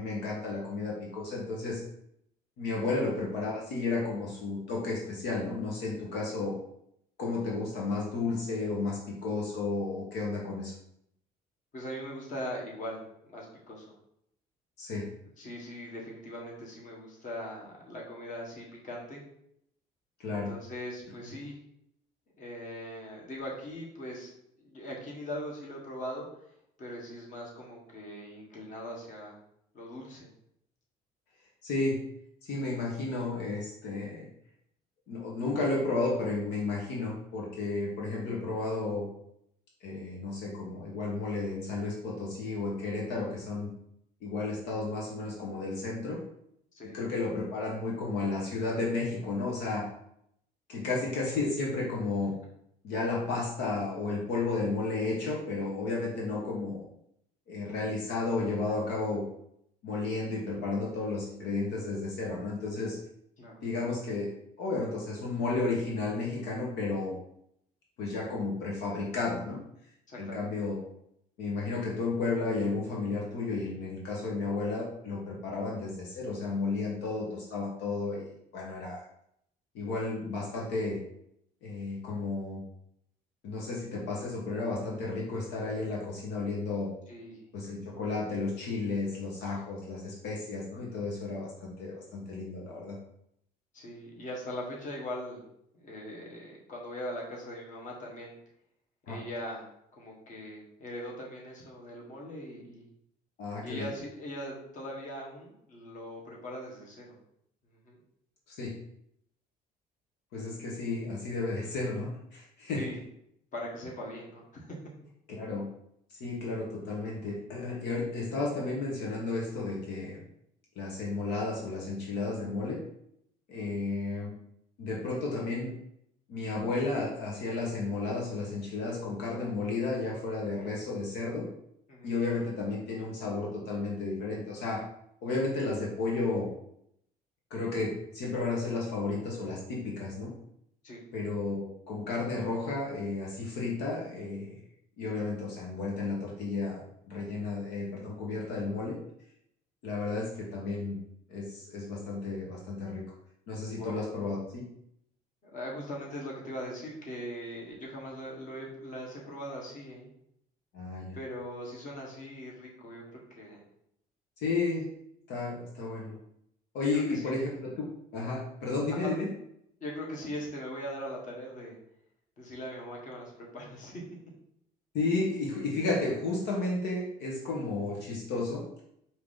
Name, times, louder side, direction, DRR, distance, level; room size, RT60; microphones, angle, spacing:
voice 1, 0.0-1.8 2.6-6.5 7.2-10.7 14.8-15.0 20.2-20.5 31.6-32.0 32.4-34.3 35.1-39.1 39.8-43.7 44.2-46.2 46.9-49.8 50.7-52.3 52.8-56.9 57.5-59.2 59.8-63.0 63.6-67.1 68.0-69.6 70.2-70.8 71.4-79.0 79.7-81.0 81.6-82.6 83.4-86.9 87.5-93.0 99.1-99.2 103.4-103.9 108.5-108.7 110.3-112.8 115.4-115.6 116.2-120.2 120.8-122.8 123.5-124.3 124.8-125.7 126.3-131.5 132.0-134.8 135.2-136.5 137.5-140.3 141.1-144.6 145.0-149.0 149.8-151.0 151.3-153.0 153.5-154.6 160.7-161.2 164.4-164.9 165.3-166.2 166.7-169.3 174.9-178.6, left 3 dB, 85° left, -3 dB, 1.0 m, -33 dB
voice 2, 11.7-13.0 13.3-13.9 15.4-19.2 20.3-21.6 22.4-26.3 26.8-29.4 29.7-30.3 46.7-46.9 63.4-63.6 70.1-70.5 87.1-87.5 93.7-95.4 95.7-98.3 99.1-99.6 99.9-102.9 103.6-107.1 107.9-108.0 112.7-113.0 113.5-114.8 123.6-123.8 131.9-132.1 140.8-141.0 147.3-147.4 153.8-154.0 155.4-160.1 161.1-163.6 166.8-167.4 168.9-169.2 169.8-171.8 172.4-174.0, equal, 50° left, -2 dB, 1.5 m, -40 dB
4.7 x 2.8 x 3.7 m, 0.74 s
cardioid pair, 110°, 17 cm